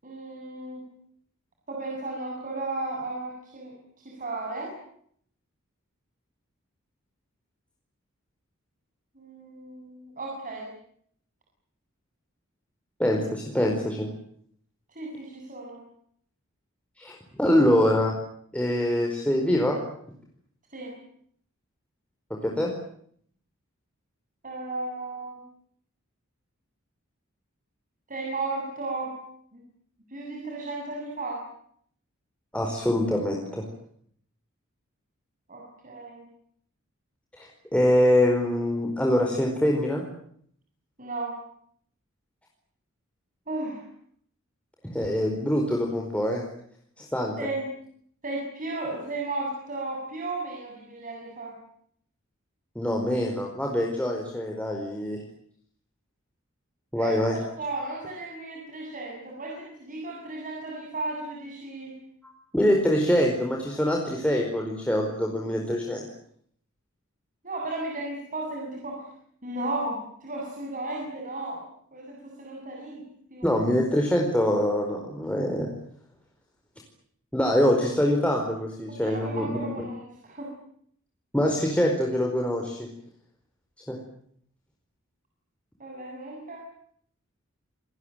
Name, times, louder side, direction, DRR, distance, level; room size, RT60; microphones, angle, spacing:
voice 1, 0.0-0.8 1.7-4.7 9.1-10.7 14.9-15.8 20.7-20.9 24.4-25.4 28.1-29.2 29.5-29.6 30.1-31.4 35.5-36.3 41.0-41.3 43.5-43.8 47.4-47.7 48.2-51.5 57.0-61.9 67.4-69.0 69.4-71.6 71.9-73.0 73.3-73.5 79.0-80.5 85.8-86.6, right 2 dB, 40° right, -2 dB, 7.9 m, -34 dB
voice 2, 13.0-14.1 17.0-18.1 18.5-19.8 22.3-22.7 32.5-33.6 37.4-40.0 44.8-46.4 47.0-47.3 52.7-55.2 56.9-57.4 62.5-66.1 73.4-75.7 77.3-79.9 81.3-82.9 83.9-84.0, left 1 dB, 5° left, 0 dB, 4.7 m, -24 dB
28.0 x 20.5 x 9.2 m, 0.66 s
head